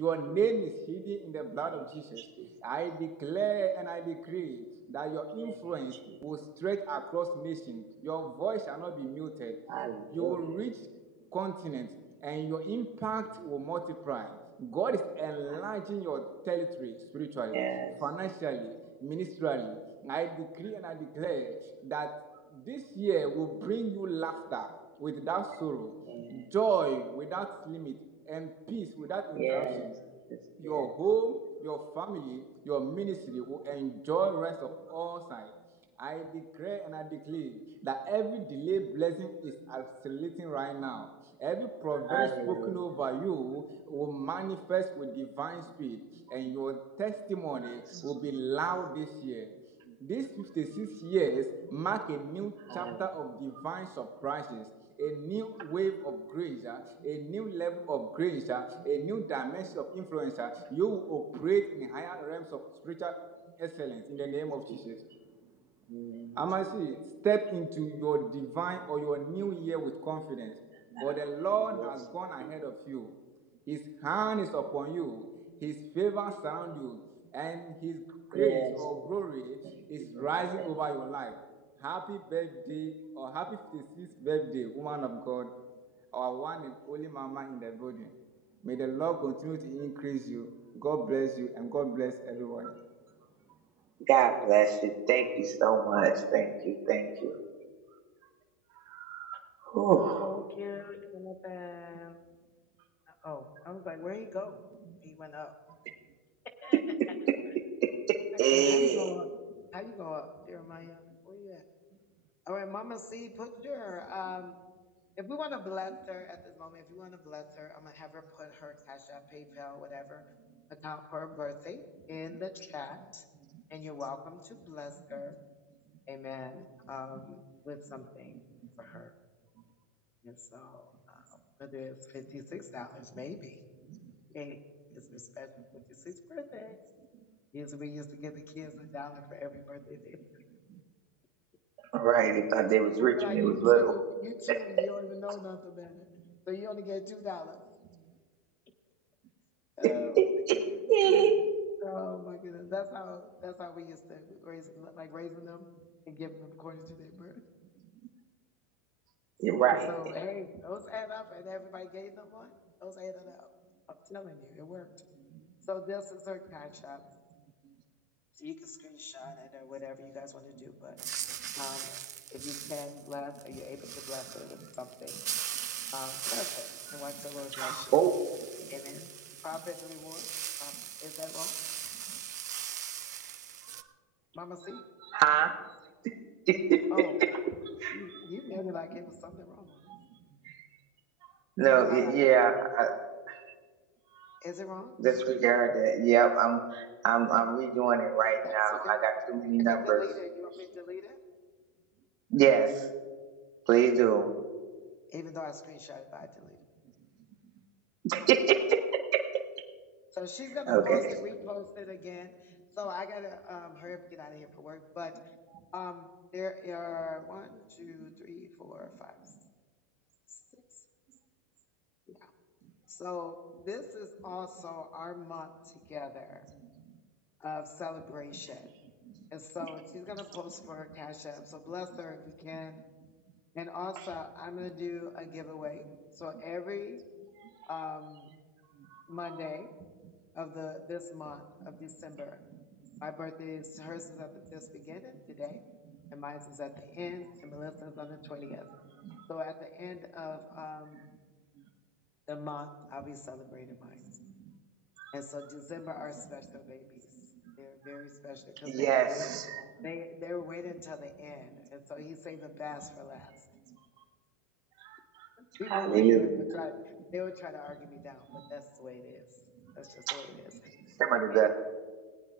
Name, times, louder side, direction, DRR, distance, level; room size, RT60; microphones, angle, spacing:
voice 1, 0.0-2.3 2.6-6.0 6.2-9.6 10.1-10.9 11.3-11.9 12.2-17.6 18.0-18.7 19.0-22.1 22.5-24.7 25.0-25.9 26.3-28.0 28.3-29.9 30.6-35.5 36.0-41.1 41.4-46.0 46.3-49.5 50.0-54.7 55.0-63.1 63.6-65.0 66.4-70.5 71.0-73.1 73.7-75.2 75.6-77.0 77.3-78.0 78.3-79.6 79.9-81.4 81.8-85.5 86.1-88.1 88.6-90.5 90.7-92.7, right 6 dB, 30° right, 7 dB, 1.0 m, -34 dB
voice 2, 9.7-10.4 17.5-17.9 26.1-26.5 29.4-29.8 30.6-30.9 42.1-42.8 52.7-53.0 64.7-64.8 65.9-66.4 70.9-71.0 72.4-72.5 78.3-78.7 79.7-80.3 94.1-97.4 98.9-100.3 107.8-109.1 133.9-134.0 141.9-143.9 144.5-144.6 150.2-150.6 150.9-151.5 159.4-159.9 177.6-178.1 185.1-185.5 186.0-186.2 186.5-187.0 187.8-188.0 189.9-190.0 191.6-193.0 193.3-193.4 194.2-194.4 195.0-200.0 202.3-202.9 203.7-204.3 208.0-208.8 209.1-209.2 210.7-211.1 229.1-229.2 238.9-239.0 249.0-249.2 255.0-255.1 258.7-259.6 264.8-265.3 265.7-266.4 268.3-268.4 270.1-270.2 271.0-271.5, right 9 dB, 45° right, 6 dB, 1.4 m, -26 dB
voice 3, 100.2-102.2 103.1-104.6 105.0-105.5 106.6-106.8 108.5-109.3 109.7-111.6 112.5-114.5 115.2-120.2 120.7-123.2 123.7-125.4 126.1-128.4 128.8-129.1 130.2-131.3 131.6-133.6 134.3-134.6 134.9-135.5 135.7-136.8 137.5-140.2 143.0-146.0 146.5-147.6 149.8-150.2 150.5-150.8 151.8-155.7 156.1-157.4 159.7-162.5 162.8-163.5 164.1-164.9 165.7-167.0 168.3-171.0 171.6-172.0 172.3-175.2 175.9-177.9 178.7-179.1 179.4-180.3 180.6-180.7 181.0-181.6 184.3-184.8 186.9-187.2 187.9-189.9 191.9-192.2 194.4-195.0 198.4-199.0 199.7-201.2 205.1-206.6 210.1-215.1 215.7-219.1 222.1-222.3 222.9-223.4 223.7-226.4 227.4-228.7 229.3-232.8 233.5-235.8 236.1-237.0 237.7-238.3 239.1-239.7 240.3-242.4 243.0-245.6 246.1-248.6 249.3-251.1 252.3-254.0 255.1-257.0 257.6-259.3 259.8-263.3 265.4-266.7 267.1-269.3 269.8-270.7 271.1-271.5, left 4 dB, 25° left, 7 dB, 1.5 m, -42 dB
sound 1, 171.0-183.8, right 10 dB, 80° right, 0.6 m, -40 dB
26.5 x 18.0 x 2.5 m, 1.5 s
hypercardioid pair, 90°, 9 cm